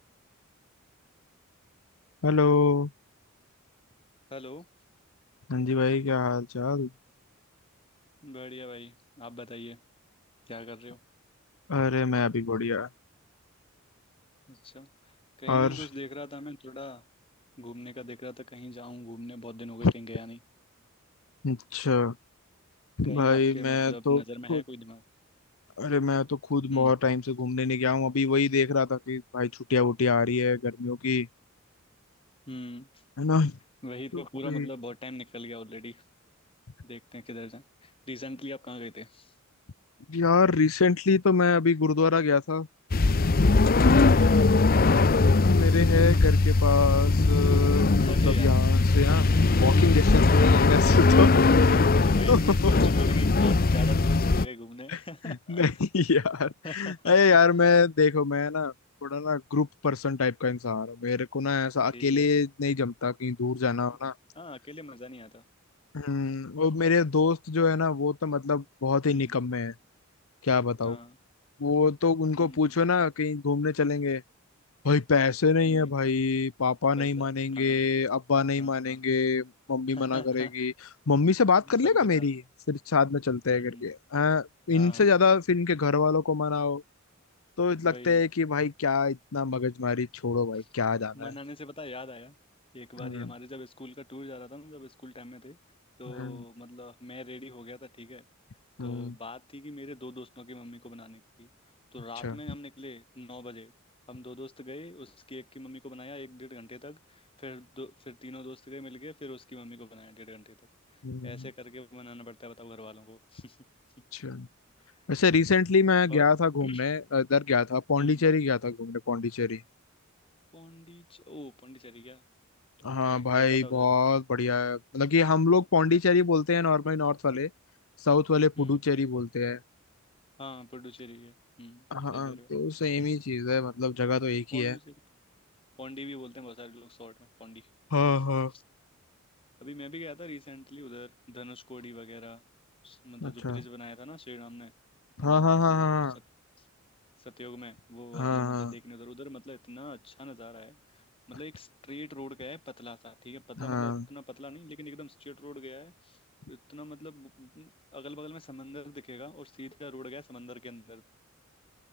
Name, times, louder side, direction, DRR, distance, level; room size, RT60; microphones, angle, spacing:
voice 1, 2.2-2.9 5.5-6.9 11.7-12.9 15.5-15.8 19.8-19.9 21.4-22.1 23.0-24.2 24.5-24.6 25.8-31.3 33.2-33.5 34.1-34.7 40.1-42.7 43.8-43.9 45.4-49.2 49.6-51.9 52.3-52.9 55.3-58.7 59.0-64.1 65.9-69.7 70.4-71.0 71.6-74.2 74.8-80.7 81.1-82.4 82.7-86.8 87.6-91.3 93.0-93.3 96.2-96.4 98.8-99.1 102.2-102.3 111.0-111.3 114.1-114.5 115.1-119.6 122.8-127.5 128.0-129.6 131.9-134.8 137.9-138.5 143.2-143.6 145.2-146.2 148.1-148.7 153.6-154.0, left 4 dB, 85° left, 0.8 m, -25 dB
voice 2, 4.3-4.7 8.2-9.8 10.5-11.0 14.5-17.0 17.6-20.4 23.0-25.0 26.7-26.9 32.5-32.9 33.8-36.0 36.8-39.3 44.2-44.7 48.0-48.5 51.9-55.6 56.1-56.2 56.6-57.4 61.9-62.3 64.3-65.4 69.1-69.3 70.8-71.2 72.4-72.8 75.6-75.9 77.0-77.8 78.6-79.0 79.9-80.5 81.8-82.3 83.5-83.9 84.7-85.1 87.8-88.2 91.1-92.4 92.7-95.6 96.0-98.2 98.8-101.5 101.9-103.7 104.1-110.6 110.9-113.6 114.8-115.0 116.1-116.3 116.6-116.8 118.0-118.3 120.5-122.2 122.8-123.9 125.9-126.0 128.6-128.8 130.4-131.9 132.1-132.5 134.5-135.0 135.8-137.7 138.1-138.2 139.6-142.4 142.8-144.7 145.2-145.9 147.2-156.2 156.5-161.0, left 2 dB, 25° left, 5.5 m, -43 dB
sound 1, 42.9-54.4, left 3 dB, 45° left, 0.7 m, -20 dB
open air
head